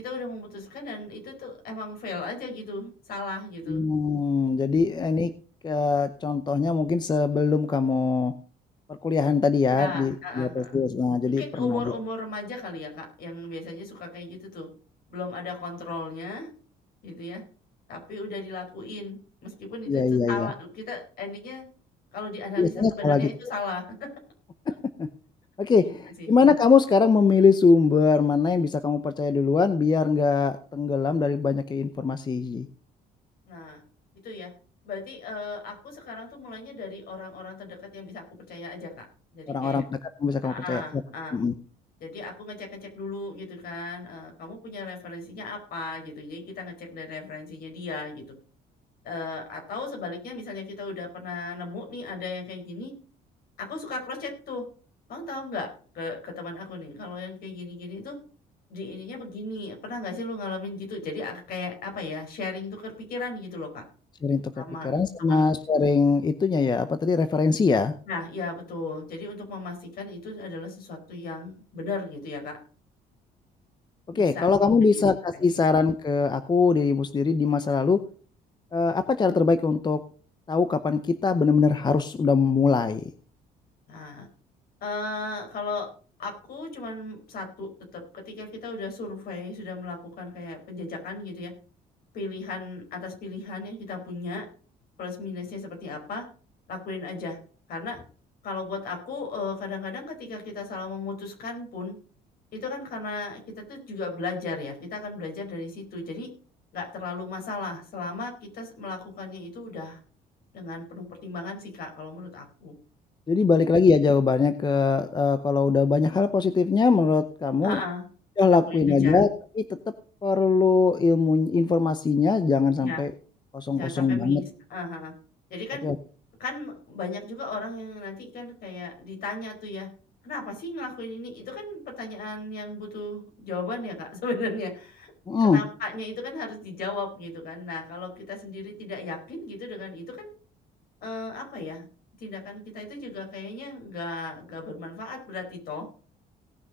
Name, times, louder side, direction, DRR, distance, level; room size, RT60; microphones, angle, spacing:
voice 1, 0.0-3.8 4.8-4.9 9.7-10.8 11.3-14.7 15.1-16.5 17.0-17.4 17.9-21.6 22.1-24.1 25.8-25.9 26.2-26.3 33.5-33.8 34.2-34.5 34.8-39.0 39.3-39.8 40.4-41.4 42.0-48.2 49.0-52.9 53.6-54.6 55.1-55.7 55.9-58.2 58.7-63.8 64.6-64.9 65.2-65.5 68.1-72.6 74.1-75.0 75.3-75.4 83.9-84.3 84.8-85.9 86.2-91.5 92.1-94.5 95.0-96.2 96.7-97.4 97.7-98.0 98.4-101.9 102.5-106.3 106.7-110.0 110.5-112.7 113.5-113.6 117.6-118.0 118.5-119.2 122.8-123.0 123.7-124.4 124.7-125.1 125.5-125.9 126.4-129.9 130.2-135.1 135.4-140.3 141.0-141.9 142.2-145.9, left 3 dB, 60° left, 2 dB, 4.6 m, -36 dB
voice 2, 3.7-5.3 5.6-8.3 9.0-11.9 19.9-20.5 22.6-23.3 24.7-24.8 25.0-25.1 25.6-32.7 39.5-40.8 41.3-41.5 64.2-64.4 64.8-67.9 74.1-78.0 78.7-80.0 80.5-83.1 113.3-117.8 118.4-119.3 119.6-119.8 120.2-123.1 123.5-124.4 125.8-126.0 135.3-135.6, left 5 dB, 25° left, 12 dB, 0.7 m, -22 dB
18.0 x 6.2 x 5.3 m, 0.42 s
cardioid pair, 110°, 17 cm